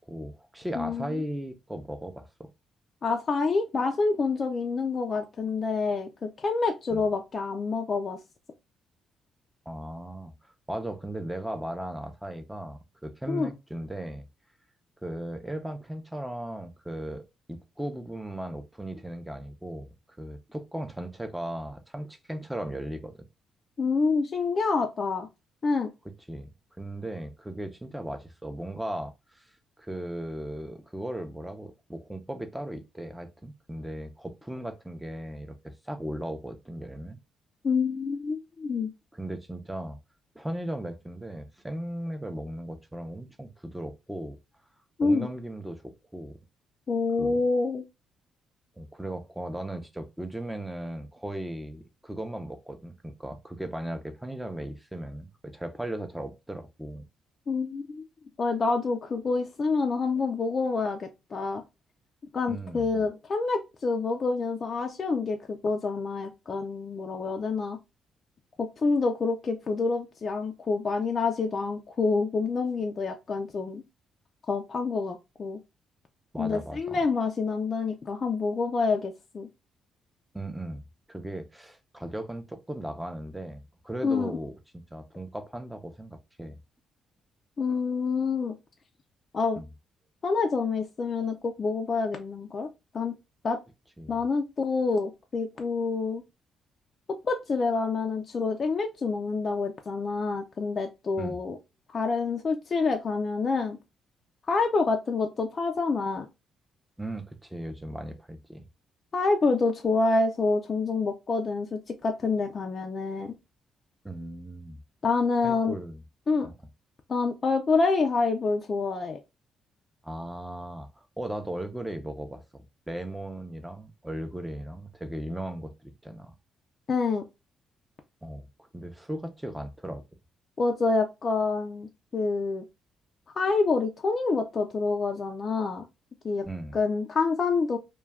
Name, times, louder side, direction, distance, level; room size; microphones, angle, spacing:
voice 1, 0.1-2.5 6.9-7.0 9.7-14.3 15.0-17.2 17.5-23.2 26.3-26.5 26.8-29.5 29.8-37.2 39.1-40.0 40.4-44.4 45.0-46.4 47.2-47.4 48.8-57.0 62.5-62.9 76.3-77.0 80.3-80.8 81.1-86.6 89.6-89.7 94.0-94.2 101.2-101.4 107.0-108.6 114.0-114.8 115.4-116.0 116.4-116.5 120.0-126.3 128.2-130.0 136.5-136.8, right 1 dB, 5° right, 0.5 m, -37 dB
voice 2, 0.8-1.1 3.0-8.2 13.3-13.5 23.8-25.3 25.6-25.9 37.6-38.9 45.0-45.3 46.9-47.8 57.5-58.0 58.4-61.6 62.3-67.8 68.6-73.8 74.5-75.6 76.4-79.5 84.0-84.4 87.6-88.5 89.3-89.6 90.2-92.7 92.9-93.2 93.4-93.6 94.1-96.2 97.2-101.6 101.9-103.8 104.5-106.3 109.1-113.3 115.0-115.8 116.3-116.5 117.1-119.2 126.9-127.2 130.6-132.6 133.4-135.9 136.2-136.5 136.7-137.8, left 4 dB, 40° left, 0.4 m, -27 dB
2.3 x 2.2 x 3.3 m
cardioid pair, 90°, 0 cm